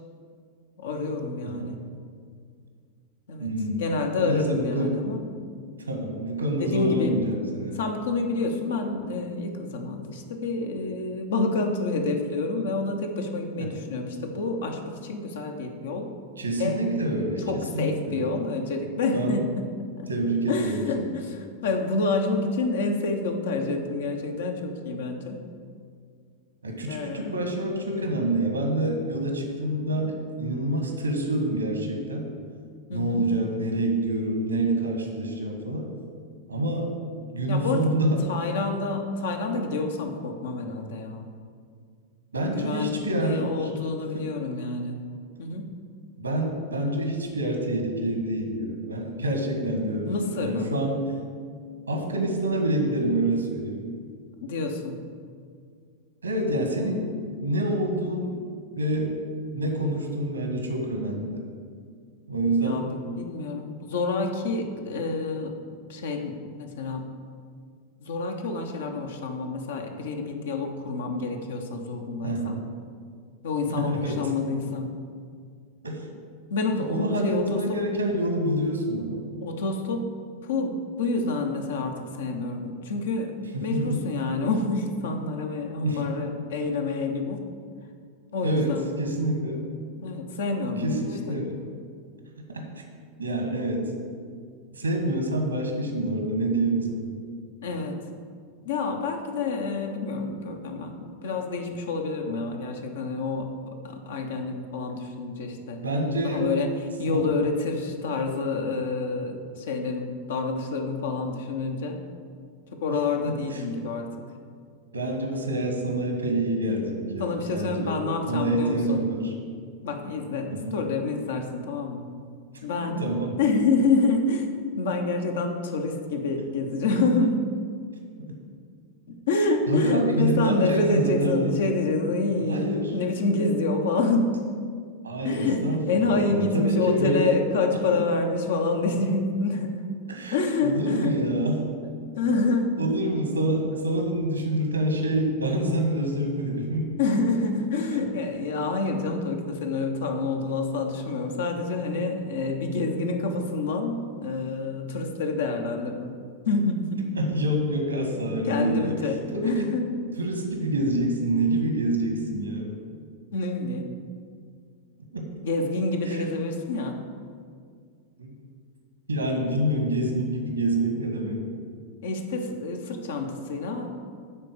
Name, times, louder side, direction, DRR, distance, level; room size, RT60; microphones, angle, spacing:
voice 1, 0.8-1.8 3.3-3.5 3.8-5.3 6.6-7.2 7.7-16.1 16.6-16.8 17.5-20.1 20.5-25.4 26.9-27.4 29.9-30.2 32.9-33.3 37.5-37.9 38.3-41.3 42.4-45.0 45.4-45.7 50.0-50.8 54.4-55.0 62.6-62.8 63.2-65.5 65.9-67.1 68.0-72.6 73.4-74.9 76.5-77.8 79.4-80.1 80.4-83.4 83.6-87.4 88.3-88.8 90.0-91.4 97.6-98.0 98.6-105.8 106.2-112.0 112.7-114.1 117.2-119.0 119.8-122.1 122.6-123.0 123.4-127.4 129.3-134.4 135.2-139.8 140.3-141.2 142.1-142.7 147.0-156.2 156.4-157.0 158.4-159.8 163.3-163.9 165.4-167.0 172.0-174.0, left 3 dB, 60° left, 3 dB, 1.0 m, -28 dB
voice 2, 3.4-5.0 5.9-7.8 13.7-13.9 16.4-18.3 19.1-19.4 20.1-21.2 26.6-32.3 32.9-35.9 36.5-36.9 37.3-38.2 42.3-43.7 46.2-50.1 50.4-51.0 51.9-53.8 56.2-57.0 57.4-58.4 58.7-59.2 59.5-61.4 62.3-62.8 72.2-72.6 73.7-74.2 75.8-76.0 76.7-79.3 83.5-84.0 85.8-86.0 88.4-89.7 90.8-91.6 92.5-92.6 93.2-93.9 94.7-97.1 105.8-106.5 107.1-107.2 113.2-113.6 114.9-118.0 118.2-119.3 120.5-120.8 123.0-123.4 129.7-131.6 132.5-132.9 135.0-137.2 137.9-138.0 140.1-141.7 142.8-146.9 157.1-158.9 159.3-159.7 160.2-162.8 165.1-165.2 166.1-166.2 168.2-168.4 169.1-171.4, right 1 dB, 80° right, 2 dB, 1.6 m, -27 dB
10.0 x 4.2 x 6.8 m, 2.1 s
figure-of-eight pair, 90°, 0 cm